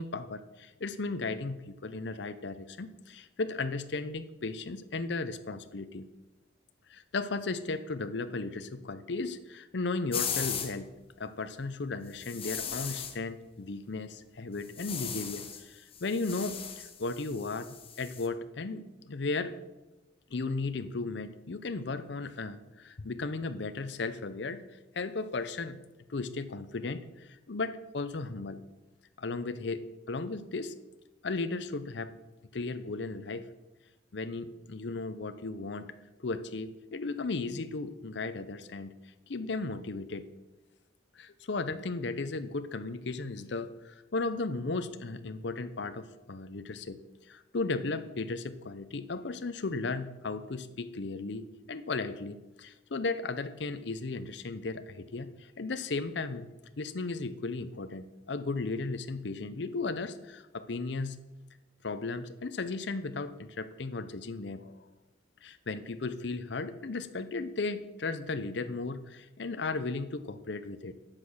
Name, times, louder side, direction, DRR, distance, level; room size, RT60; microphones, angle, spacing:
voice 1, 0.0-6.1 6.9-10.9 11.2-19.5 20.3-24.6 24.9-25.8 26.1-28.6 29.2-30.7 31.2-32.2 32.5-33.5 34.1-35.9 36.2-39.0 39.3-40.3 41.2-47.0 47.3-56.5 56.8-61.2 61.8-64.8 65.4-71.0, left 3 dB, 65° left, 12 dB, 0.7 m, -35 dB
sound 1, 10.1-10.7 12.2-13.2 14.6-15.6 15.9-18.3, left 7 dB, 30° left, 1.0 m, -37 dB
8.6 x 7.5 x 6.3 m, 1.1 s
head